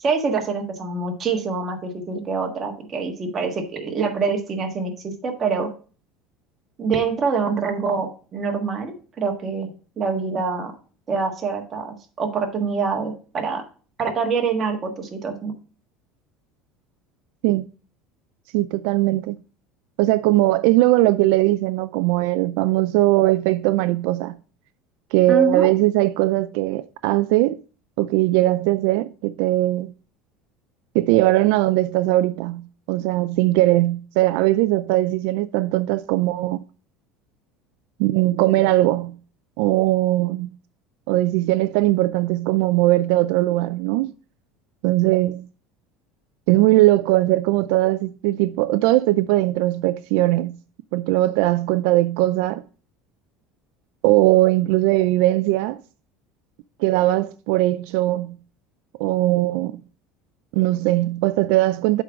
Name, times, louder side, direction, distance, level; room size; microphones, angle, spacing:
voice 1, 0.0-5.7 6.8-9.7 10.0-10.7 11.1-13.6 14.0-15.5 25.3-25.7, right 4 dB, 30° right, 1.5 m, -25 dB
voice 2, 18.5-19.4 20.0-24.4 25.1-27.6 28.0-29.9 30.9-36.6 38.0-39.2 39.6-40.5 41.1-44.1 44.8-45.4 46.5-50.6 50.9-52.6 54.0-55.8 56.8-58.4 59.0-59.7 60.5-62.0, right 17 dB, 75° right, 0.3 m, -19 dB
7.8 x 3.8 x 5.8 m
cardioid pair, 140°, 0 cm